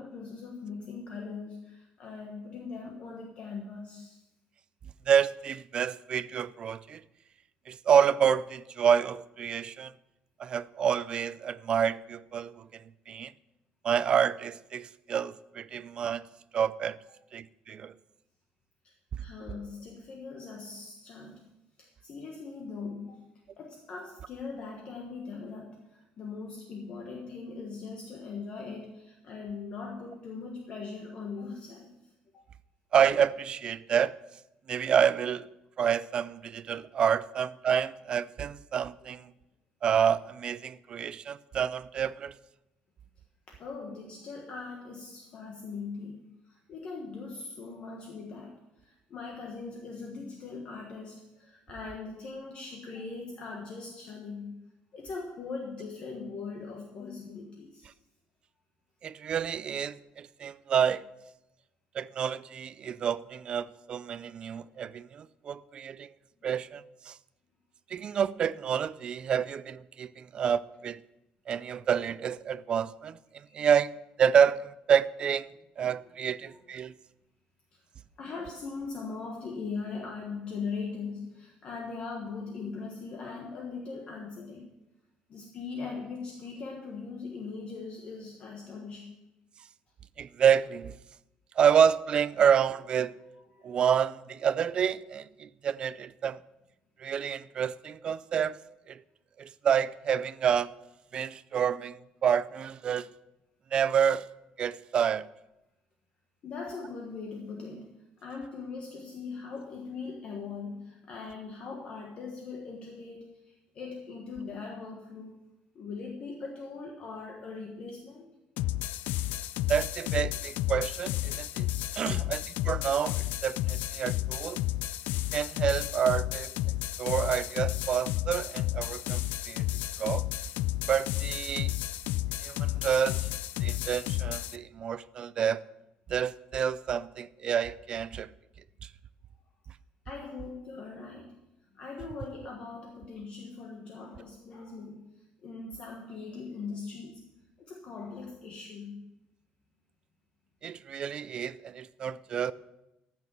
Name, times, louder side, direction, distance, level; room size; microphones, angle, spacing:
voice 1, 0.0-4.2 18.8-18.9 19.2-21.5 21.8-31.9 32.3-32.4 43.5-57.9 73.5-73.6 76.2-76.6 77.7-77.8 78.2-84.7 85.3-89.3 93.5-93.8 95.8-95.9 106.4-115.5 115.7-118.3 136.8-136.9 137.4-137.5 140.0-141.4 141.7-145.1 145.4-147.2 147.6-149.1, left 4 dB, 40° left, 1.3 m, -41 dB
voice 2, 5.1-7.0 7.7-9.9 10.4-13.3 13.8-16.3 16.5-17.0 17.3-17.9 32.9-34.1 34.7-35.5 35.8-39.3 39.8-42.3 59.0-61.1 61.9-66.1 66.4-67.2 67.9-71.0 71.5-73.2 73.5-73.9 74.2-75.5 75.8-76.9 90.2-90.9 91.6-93.2 93.6-96.4 97.0-98.6 98.9-99.0 99.4-100.7 101.1-103.1 103.7-104.3 104.6-105.3 119.7-121.7 121.9-124.6 125.3-126.5 127.0-129.7 130.0-130.3 130.9-131.7 132.4-133.3 133.6-135.6 136.1-138.3 150.6-152.5, right 8 dB, 35° right, 0.3 m, -28 dB
sound 1, 118.6-134.6, left 15 dB, 80° left, 0.3 m, -32 dB
14.0 x 6.2 x 7.1 m
cardioid pair, 180°, 3 cm